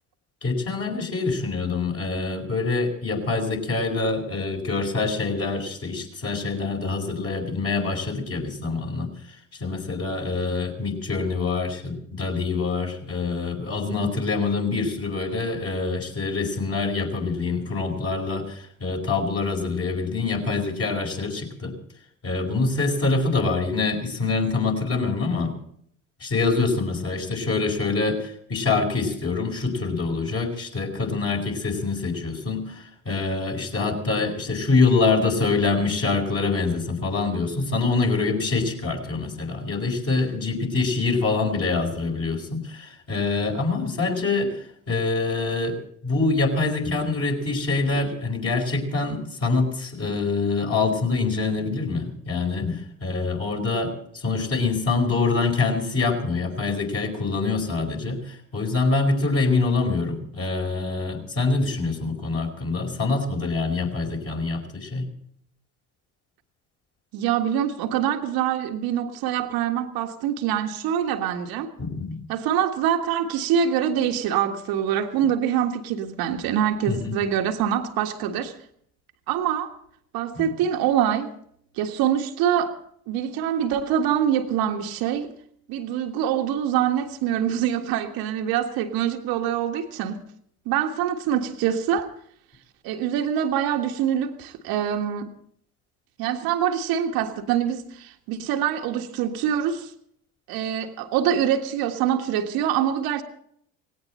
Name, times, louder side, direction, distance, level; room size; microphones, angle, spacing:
voice 1, 0.4-9.1 9.6-21.7 22.2-25.5 26.2-44.6 44.9-45.8 46.0-53.9 54.2-65.1 71.8-72.2 76.9-77.1, left 3 dB, 35° left, 4.7 m, -25 dB
voice 2, 67.1-71.7 72.3-78.5 79.3-79.7 80.1-81.3 81.8-82.7 83.1-85.3 85.7-90.2 90.6-92.1 92.8-95.3 96.2-99.9 100.5-103.2, right 9 dB, 60° right, 1.6 m, -24 dB
18.0 x 17.5 x 4.3 m
hypercardioid pair, 65°, 41 cm